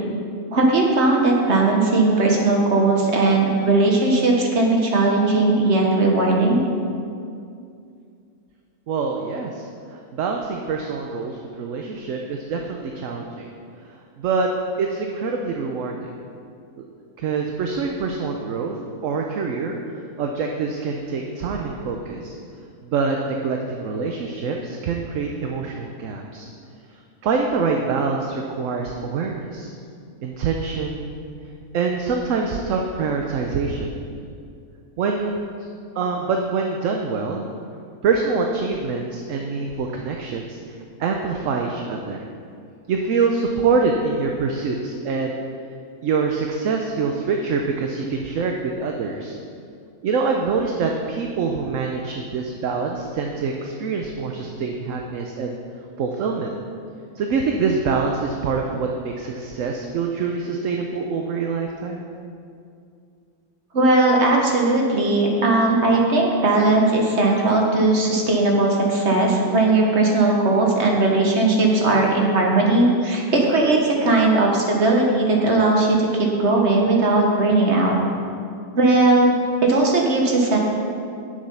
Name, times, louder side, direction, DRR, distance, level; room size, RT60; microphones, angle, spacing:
voice 1, 0.5-6.6 63.7-78.0 78.7-79.3 79.6-80.6, right 2 dB, 50° right, -1 dB, 1.7 m, -18 dB
voice 2, 8.9-13.5 13.9-14.5 14.8-16.1 16.8-16.9 17.2-22.4 22.8-26.5 27.2-29.7 30.2-31.1 31.7-34.0 35.0-35.5 35.9-37.4 38.0-40.7 41.0-42.2 42.9-45.4 46.0-49.4 50.0-55.6 56.0-56.5 57.1-62.0, right 4 dB, 65° right, 2 dB, 1.0 m, -25 dB
9.6 x 7.4 x 5.6 m, 2.4 s
omnidirectional pair, 1.6 m